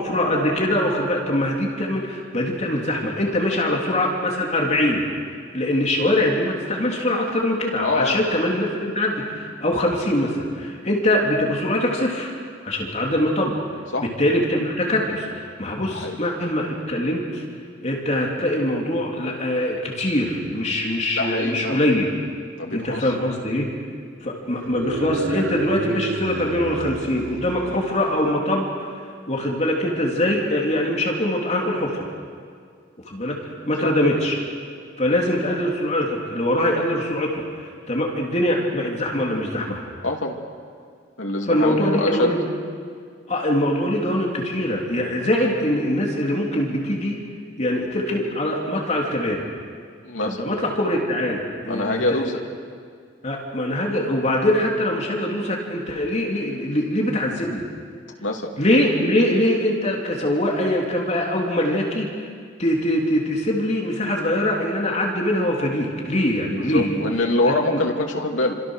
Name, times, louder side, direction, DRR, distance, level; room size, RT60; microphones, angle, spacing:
voice 1, 0.0-12.3 12.6-13.5 14.2-17.4 17.8-22.1 22.7-23.7 24.2-28.9 29.3-32.1 33.1-33.4 33.7-34.4 35.0-39.8 41.5-42.4 43.3-47.2 47.6-49.4 50.2-52.4 53.2-57.6 58.6-62.2 62.6-67.0 67.7-67.8, left 1 dB, 35° left, -1 dB, 3.4 m, -23 dB
voice 2, 7.8-8.2 13.9-14.1 15.9-16.2 21.2-21.8 22.6-23.0 33.8-33.9 40.0-40.4 41.2-42.3 50.0-50.5 51.7-52.4 58.2-58.5 66.7-68.6, left 2 dB, 85° left, 1 dB, 3.0 m, -24 dB
sound 1, 24.6-28.3, right 3 dB, 80° right, 0.8 m, -30 dB
28.5 x 26.0 x 6.6 m, 2.1 s
head